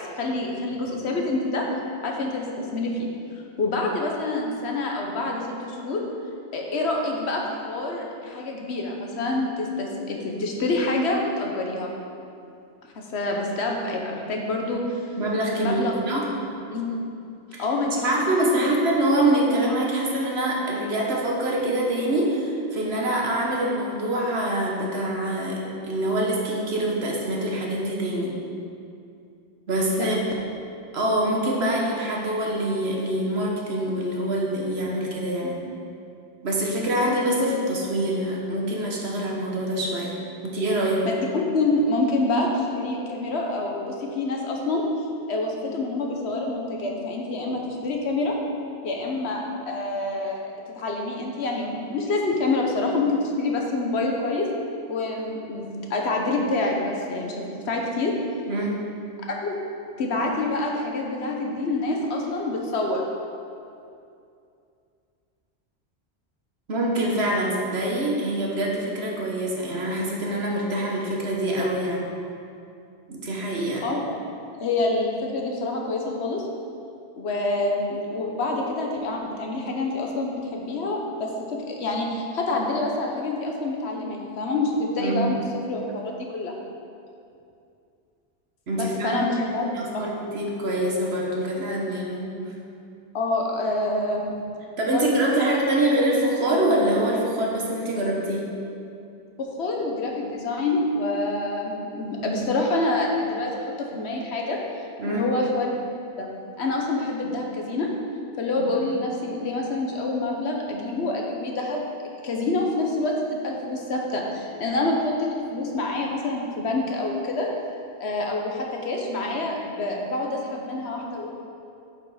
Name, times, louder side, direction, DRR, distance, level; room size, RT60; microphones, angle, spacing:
voice 1, 0.2-1.7 2.0-3.1 3.6-6.0 6.5-11.9 13.0-15.1 15.6-15.9 16.7-17.0 17.6-18.8 30.0-30.2 41.3-44.8 45.3-48.4 48.8-50.5 50.8-54.5 54.9-58.1 59.3-59.5 60.0-63.0 73.8-74.2 74.6-76.4 77.2-85.4 85.7-86.6 88.8-90.0 93.1-94.3 94.9-95.3 99.4-103.5 103.8-104.6 105.0-105.7 106.2-106.3 106.6-107.9 108.4-111.8 112.2-117.5 118.0-121.3, left 2 dB, 70° left, 0 dB, 1.2 m, -27 dB
voice 2, 15.2-16.3 17.5-17.7 18.0-25.6 25.9-28.3 29.7-30.2 30.9-35.6 36.4-40.1 40.4-41.1 58.5-58.8 66.7-72.0 73.1-73.9 85.0-85.3 88.7-89.2 89.8-92.5 94.8-98.5 105.0-105.2, right 1 dB, 65° right, -2 dB, 1.4 m, -25 dB
7.8 x 5.0 x 4.9 m, 2.5 s
omnidirectional pair, 1.2 m